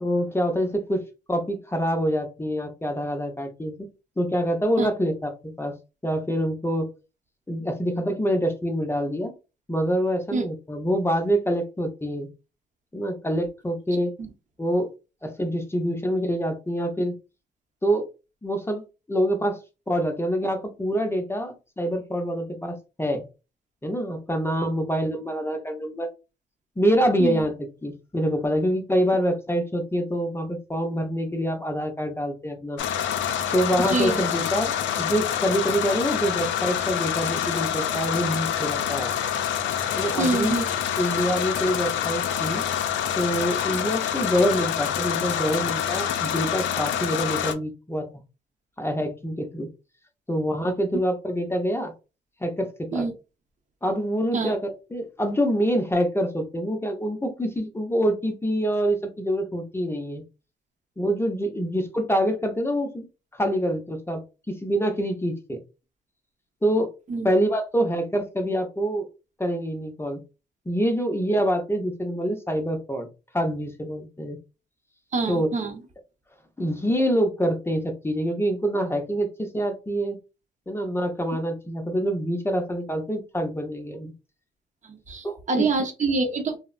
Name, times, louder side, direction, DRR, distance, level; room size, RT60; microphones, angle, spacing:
voice 1, 0.0-3.8 4.2-5.8 6.0-6.9 7.5-9.3 9.7-12.3 12.9-14.1 14.6-14.9 15.2-17.1 17.8-18.1 18.4-18.8 19.1-19.6 19.9-23.2 23.8-26.1 26.8-32.8 33.5-39.1 39.9-40.6 41.0-42.6 43.2-48.1 48.8-49.7 50.3-51.9 52.4-53.1 53.8-60.2 61.0-63.0 63.3-65.6 66.6-66.9 67.2-69.1 69.4-70.2 70.7-73.1 73.3-74.4 75.3-75.5 76.6-80.2 80.7-84.1 85.2-85.7, equal, 10° left, 4 dB, 0.6 m, -26 dB
sound 1, 32.8-47.5, left 9 dB, 70° left, 0.5 m, -26 dB
voice 2, 33.8-34.2 40.2-40.7 52.9-53.1 54.3-54.5 67.1-67.3 75.1-75.8 84.8-86.6, right 3 dB, 40° right, 4 dB, 0.8 m, -26 dB
2.7 x 2.0 x 2.5 m, 0.29 s
cardioid pair, 90°, 20 cm